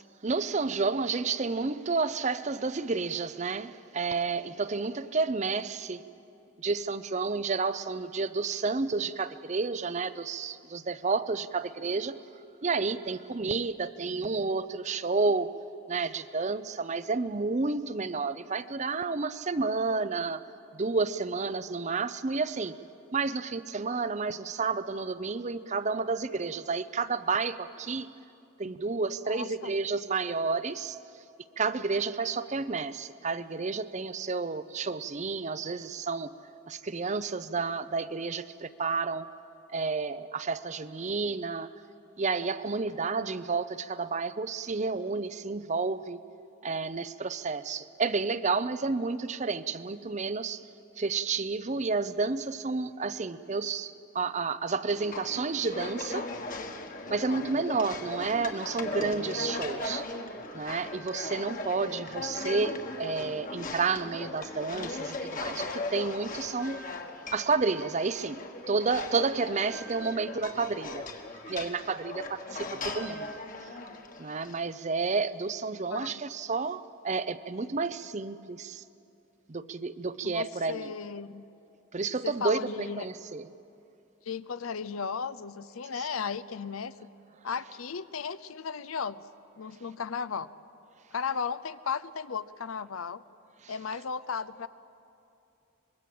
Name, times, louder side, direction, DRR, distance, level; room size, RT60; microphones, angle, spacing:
voice 1, 0.2-6.1 6.6-12.2 12.6-15.5 15.9-20.4 20.7-22.7 23.1-28.1 28.6-31.0 31.6-36.3 36.7-39.3 39.7-41.7 42.2-46.2 46.6-50.6 51.0-56.3 57.1-60.1 60.5-66.8 67.3-68.4 68.7-71.0 71.5-73.3 74.2-78.8 79.5-80.9 81.9-83.5, right 4 dB, 35° right, 14 dB, 0.6 m, -30 dB
voice 2, 29.2-29.7 75.9-76.1 80.2-81.4 82.2-83.1 84.2-87.1 87.4-89.2 89.5-90.5 91.1-93.2 93.7-94.7, left 6 dB, 80° left, 16 dB, 0.7 m, -35 dB
sound 1, 55.0-74.6, left 3 dB, 40° left, 1.5 m, -38 dB
24.5 x 21.5 x 7.8 m, 2.7 s
head